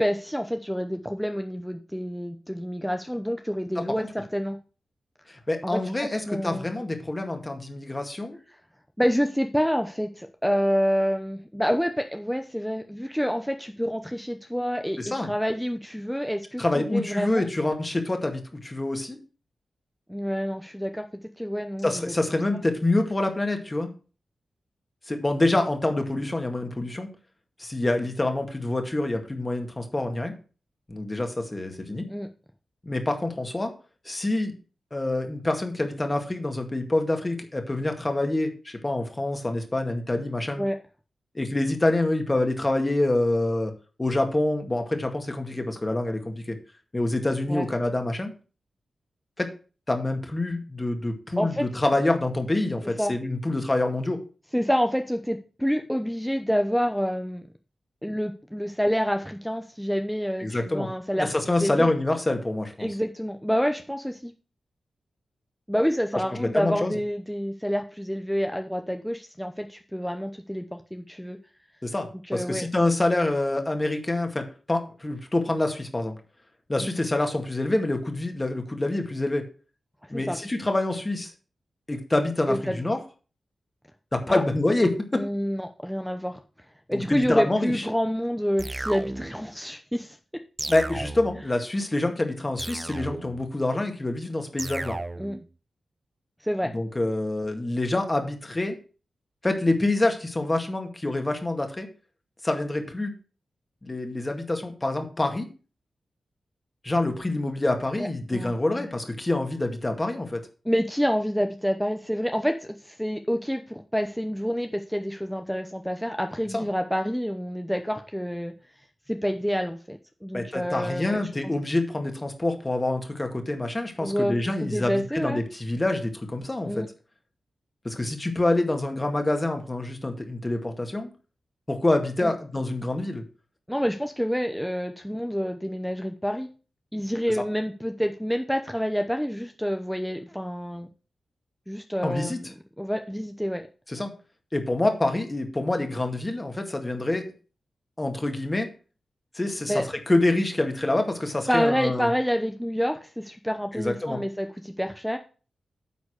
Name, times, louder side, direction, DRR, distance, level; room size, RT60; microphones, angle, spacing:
voice 1, 0.0-4.6 5.6-6.7 9.0-17.4 20.1-21.1 21.4-22.1 22.5-22.6 32.0-32.3 40.6-40.8 47.5-47.7 51.4-51.7 53.0-53.1 54.5-57.5 58.0-61.3 61.6-61.9 62.8-64.3 65.7-71.4 72.3-72.7 76.8-76.9 80.0-80.4 82.5-82.8 84.3-84.4 85.2-86.4 86.9-90.2 95.2-95.4 96.4-96.7 108.0-108.9 110.6-118.5 119.1-121.2 124.0-124.3 124.6-125.4 126.7-126.9 132.2-132.3 133.7-136.5 136.9-140.9 141.7-142.5 142.8-143.7 149.7-149.9 151.5-155.2, equal, ahead, 5 dB, 0.7 m, -28 dB
voice 2, 3.8-4.1 5.3-8.4 15.0-15.3 16.6-19.2 21.8-23.9 25.1-27.1 27.6-30.3 30.9-32.0 32.8-33.7 34.1-34.5 34.9-40.6 41.4-43.7 44.0-46.6 46.9-48.3 49.4-49.5 49.9-54.2 60.4-60.9 61.2-62.9 66.4-66.9 71.8-76.2 76.7-79.4 80.1-81.3 81.9-83.0 84.1-85.2 86.9-87.8 90.7-95.0 96.7-98.8 99.4-101.9 102.4-103.1 103.8-105.5 106.8-110.4 116.5-116.6 120.3-126.8 127.8-131.1 131.7-133.2 142.0-142.4 143.9-144.1 144.5-147.3 148.0-148.7 149.4-152.1 153.7-154.2, left 2 dB, 25° left, 5 dB, 1.9 m, -26 dB
sound 1, 88.6-89.5 90.6-91.5 92.6-93.5 94.6-95.5, right 2 dB, 30° right, 0.4 m, -35 dB
9.7 x 4.1 x 6.3 m, 0.36 s
cardioid pair, 70°, 0 cm